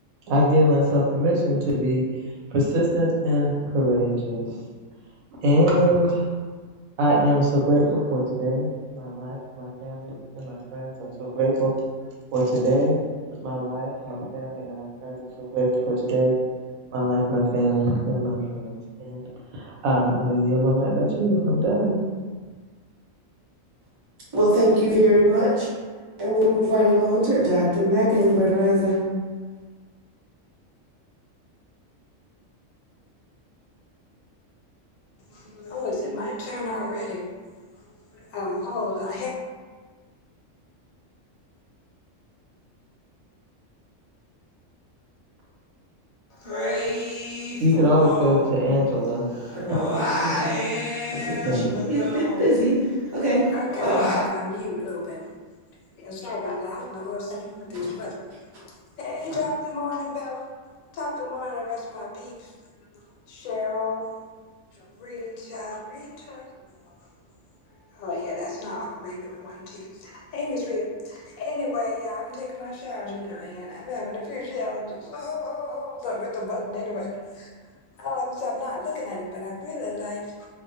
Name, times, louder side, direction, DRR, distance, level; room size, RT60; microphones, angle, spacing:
voice 1, 0.3-2.0 2.5-4.4 5.4-6.2 7.0-11.7 12.3-13.0 13.4-16.3 16.9-19.2 19.5-21.9 47.6-49.3 51.4-51.7, equal, 90° right, -4 dB, 1.0 m, -22 dB
voice 2, 24.3-25.7 26.2-29.1 49.5-52.8 53.1-53.4 53.8-54.1 57.7-57.8, equal, 30° right, -8 dB, 0.5 m, -21 dB
voice 3, 35.3-37.3 37.8-39.3 53.5-55.3 56.0-58.2 58.5-60.5 60.9-62.5 63.3-64.1 64.7-66.5 66.8-66.9 67.7-77.5 78.0-80.5, left 2 dB, 90° left, -3 dB, 1.0 m, -32 dB
Human voice, 46.4-49.1 49.3-52.8 53.2-54.3, left 1 dB, 55° left, 0.6 m, -30 dB
2.3 x 2.1 x 2.6 m, 1.4 s
omnidirectional pair, 1.4 m